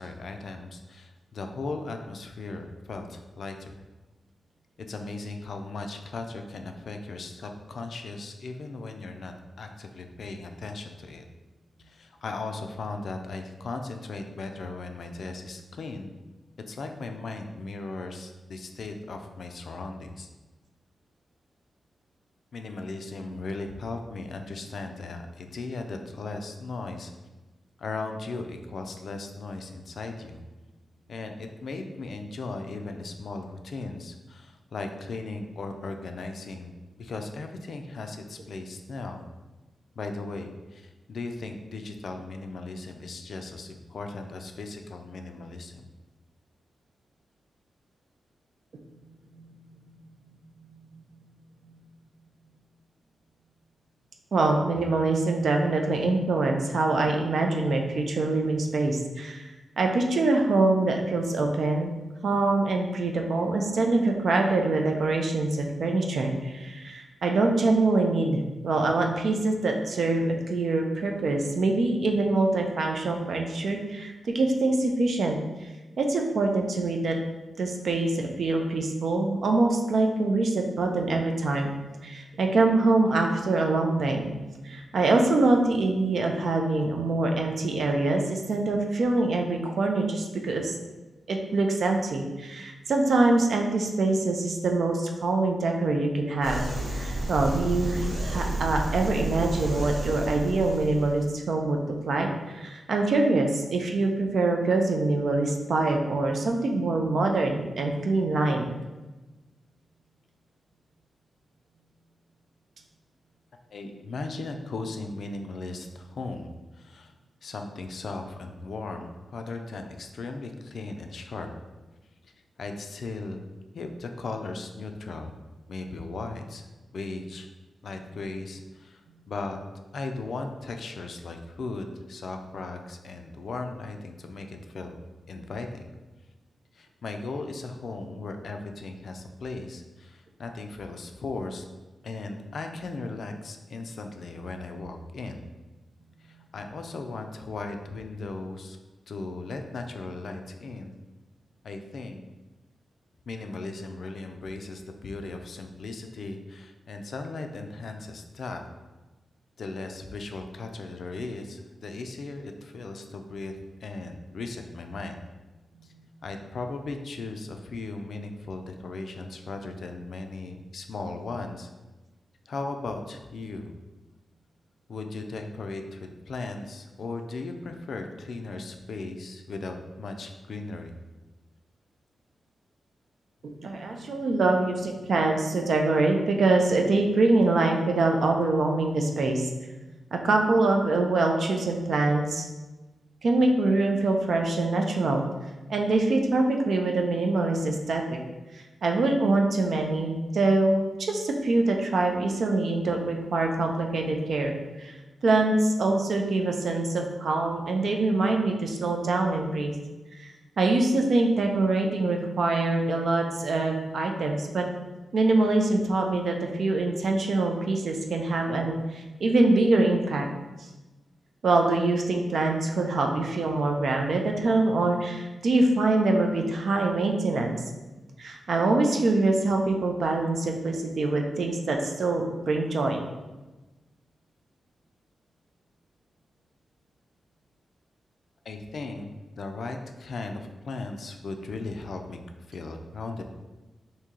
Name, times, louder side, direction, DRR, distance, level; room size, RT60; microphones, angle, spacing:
voice 1, 0.0-3.7 4.9-11.2 11.8-16.1 16.7-20.3 22.5-27.1 27.8-30.4 31.1-39.2 40.0-45.9 113.7-117.1 117.4-121.5 122.6-123.4 123.7-125.3 125.7-126.7 126.9-127.5 127.8-129.0 129.3-129.6 129.9-135.0 135.3-135.9 136.7-141.6 142.0-145.4 146.2-148.8 149.1-150.9 151.6-152.2 153.3-158.6 159.6-165.2 165.8-165.9 166.2-171.7 172.5-173.7 174.9-180.9 238.5-243.2, left 3 dB, 65° left, 5 dB, 0.3 m, -37 dB
voice 2, 54.3-59.5 59.8-61.9 62.2-75.4 76.0-77.2 77.6-81.7 82.0-84.3 84.6-90.7 91.3-96.6 97.0-101.8 102.1-108.7 183.4-189.5 190.1-192.5 193.2-195.2 195.7-198.2 198.5-204.5 204.8-204.9 205.2-209.7 210.2-210.3 210.6-214.6 215.1-220.3 221.4-227.6 228.2-233.0, right 2 dB, 65° right, 3 dB, 0.4 m, -24 dB
sound 1, 96.4-101.3, right 1 dB, 90° right, 0.9 m, -31 dB
2.9 x 2.7 x 3.6 m, 1.1 s
wide cardioid pair, 140°, 0 cm